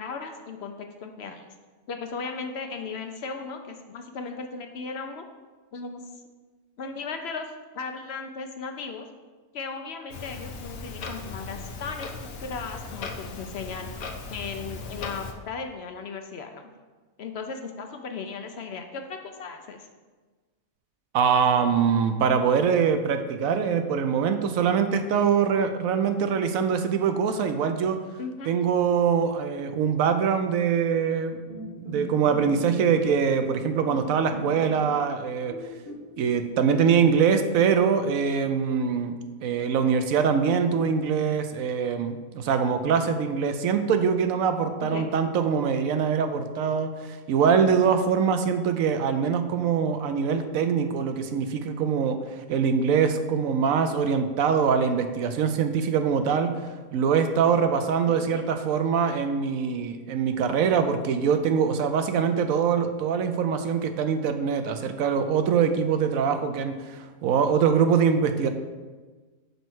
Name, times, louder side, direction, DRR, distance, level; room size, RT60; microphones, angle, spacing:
voice 1, 0.0-1.5 1.9-5.2 5.7-6.0 6.8-7.5 7.7-9.1 9.5-13.9 14.3-16.7 17.2-19.9 28.2-28.5 44.8-45.1 58.1-58.5, left 4 dB, 60° left, 5 dB, 0.7 m, -36 dB
Clock, 10.1-15.3, left 4 dB, 80° left, 1.1 m, -38 dB
voice 2, 21.1-28.0 28.5-31.4 31.8-35.5 36.2-39.2 39.4-52.2 52.5-56.6 56.9-68.5, right 6 dB, 90° right, 8 dB, 1.0 m, -23 dB
sound 1, 31.5-33.2 33.5-35.1 35.5-38.2, right 1 dB, 40° right, 1.8 m, -39 dB
5.4 x 4.5 x 6.0 m, 1.3 s
omnidirectional pair, 1.4 m